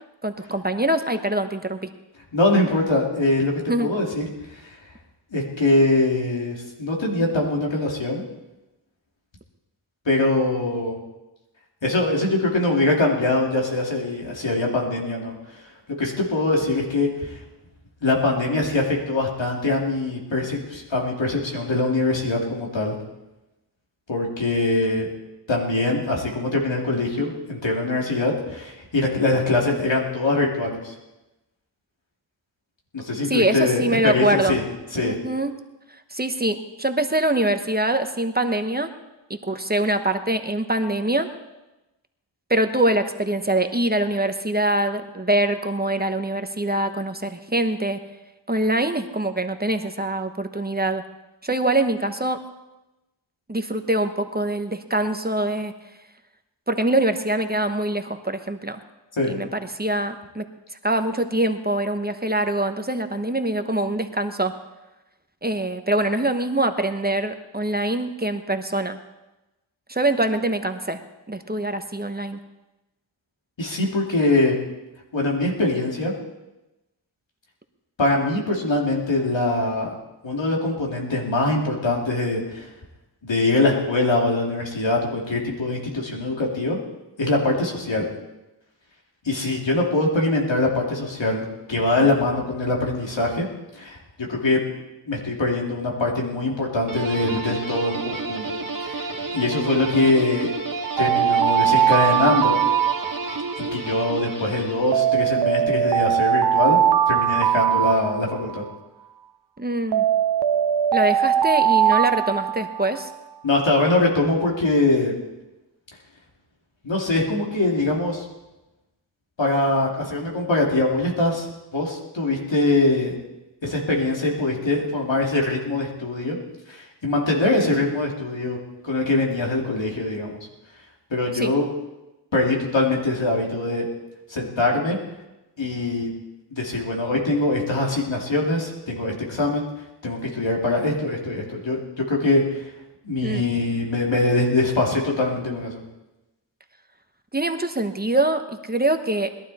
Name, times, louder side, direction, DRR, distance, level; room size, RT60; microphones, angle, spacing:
voice 1, 0.2-1.9 3.7-3.9 33.3-34.6 35.0-35.5 36.1-38.9 39.4-41.3 42.5-48.0 48.5-51.0 51.4-52.4 53.5-55.7 56.7-58.8 59.2-60.5 60.8-64.5 65.4-69.0 69.9-71.0 71.3-72.4 109.6-110.0 110.9-113.1 131.3-131.5 143.2-143.4 147.3-148.4 148.7-149.3, right 1 dB, 20° right, 7 dB, 1.1 m, -24 dB
voice 2, 2.3-4.3 5.3-8.2 10.1-11.0 11.8-15.3 16.0-17.4 18.0-23.0 24.1-25.1 25.5-30.9 32.9-34.6 34.9-35.2 59.2-59.3 73.6-74.5 75.1-76.1 78.0-79.9 80.2-82.6 83.2-86.8 87.2-88.1 89.2-93.5 93.7-94.0 94.3-94.6 95.1-98.5 98.8-99.0 99.3-100.5 101.0-102.6 103.6-106.8 107.1-108.6 113.4-115.1 116.8-118.2 119.4-121.5 121.7-123.1 123.6-126.4 126.7-128.6 128.8-130.3 131.1-131.7 132.3-133.8 134.3-135.0 135.6-136.1 136.6-139.7 140.0-141.8 142.1-142.6 143.0-145.8, left 2 dB, 85° left, -1 dB, 2.9 m, -22 dB
sound 1, 96.9-105.2, right 3 dB, 45° right, 2.0 m, -31 dB
Alarm, 101.0-103.6 104.9-108.6 109.9-113.1, right 9 dB, 65° right, 0.6 m, -20 dB
21.0 x 12.0 x 4.3 m, 1.0 s
cardioid pair, 45°, 44 cm